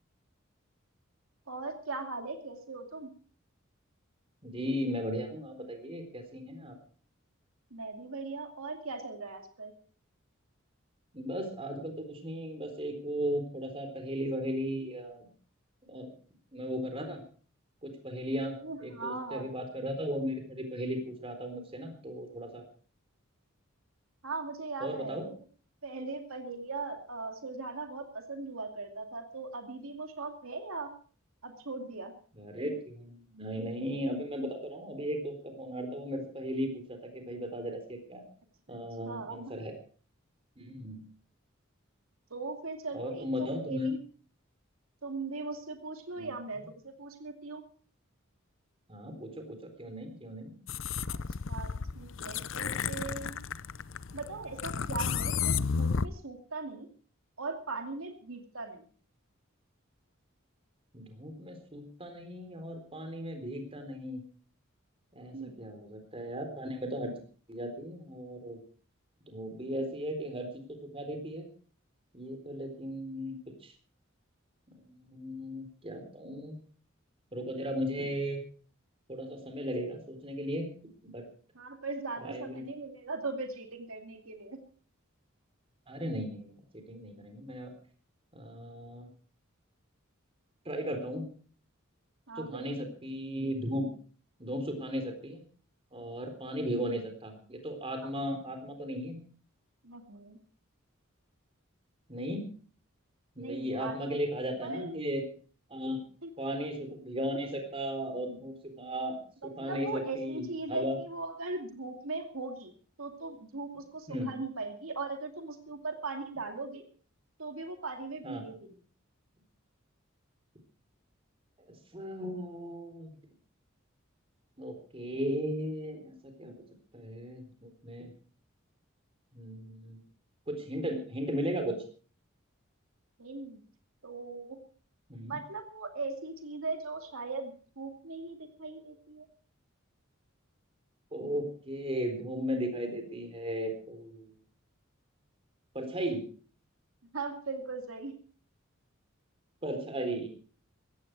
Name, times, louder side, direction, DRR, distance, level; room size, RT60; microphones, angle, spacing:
voice 1, 1.5-3.1 7.7-9.7 18.6-19.5 24.2-25.3 25.8-30.9 31.4-32.1 38.7-38.8 39.0-39.5 42.3-44.0 45.0-47.6 51.1-51.2 51.5-53.3 54.1-56.9 57.4-58.8 65.3-65.6 81.5-84.6 92.3-92.9 98.0-98.1 99.8-100.4 103.4-104.2 104.6-105.0 106.2-106.3 109.4-112.7 113.0-116.8 117.4-118.8 133.2-133.6 134.0-134.6 135.2-139.3 147.1-148.2, right 3 dB, 85° right, 5 dB, 2.5 m, -39 dB
voice 2, 4.4-6.8 11.1-15.3 15.9-16.1 16.5-17.2 17.8-22.6 24.8-25.2 32.3-38.2 38.7-39.7 40.6-41.0 42.9-43.9 46.2-46.3 48.9-50.5 60.9-64.2 65.1-67.1 67.5-68.6 69.3-70.6 70.9-71.5 72.1-73.4 73.6-73.7 74.8-76.6 77.3-78.4 79.1-80.7 81.0-81.2 82.2-82.7 85.9-87.7 88.3-89.1 90.7-91.2 92.4-93.9 94.4-95.4 95.9-99.2 102.1-102.4 103.4-105.2 105.7-106.0 106.4-111.0 114.1-114.3 118.2-118.5 121.7-123.1 124.6-126.6 126.9-128.1 129.3-130.0 130.5-131.7 135.1-135.4 141.1-144.3 145.7-146.2 149.6-150.3, equal, 25° right, 6 dB, 3.9 m, -36 dB
sound 1, 50.7-56.1, left 6 dB, 65° left, 0.7 m, -32 dB
17.5 x 14.5 x 4.7 m, 0.41 s
head